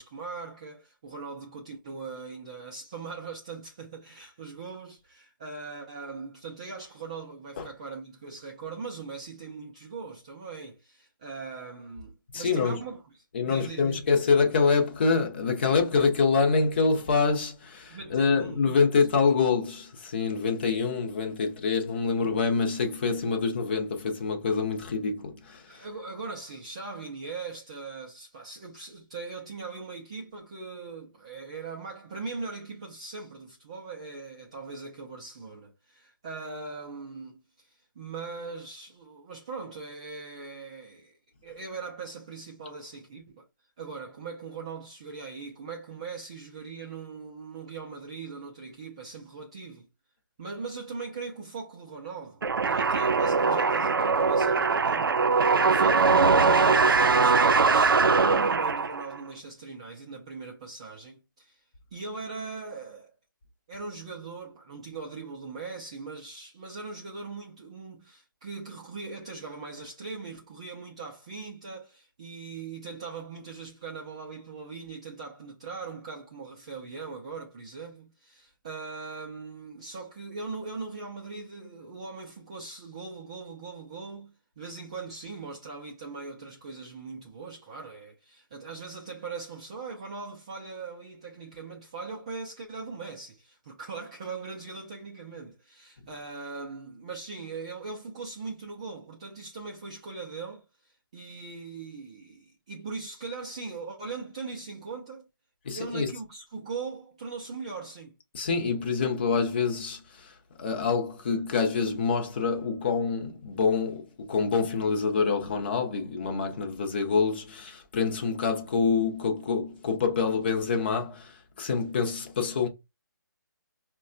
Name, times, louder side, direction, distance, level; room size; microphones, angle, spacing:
voice 1, 0.0-13.0 13.4-13.9 17.9-18.6 25.7-41.1 41.4-43.4 43.8-49.9 50.4-55.2 55.7-61.6 61.9-63.1 63.7-105.3 105.7-108.1, right 4 dB, 20° right, 0.4 m, -40 dB
voice 2, 12.3-12.8 13.3-25.8 105.6-106.1 108.3-122.7, left 5 dB, 30° left, 0.6 m, -26 dB
sound 1, 52.4-59.2, right 4 dB, 85° right, 0.5 m, -21 dB
4.6 x 2.2 x 2.4 m
hypercardioid pair, 170°, 11 cm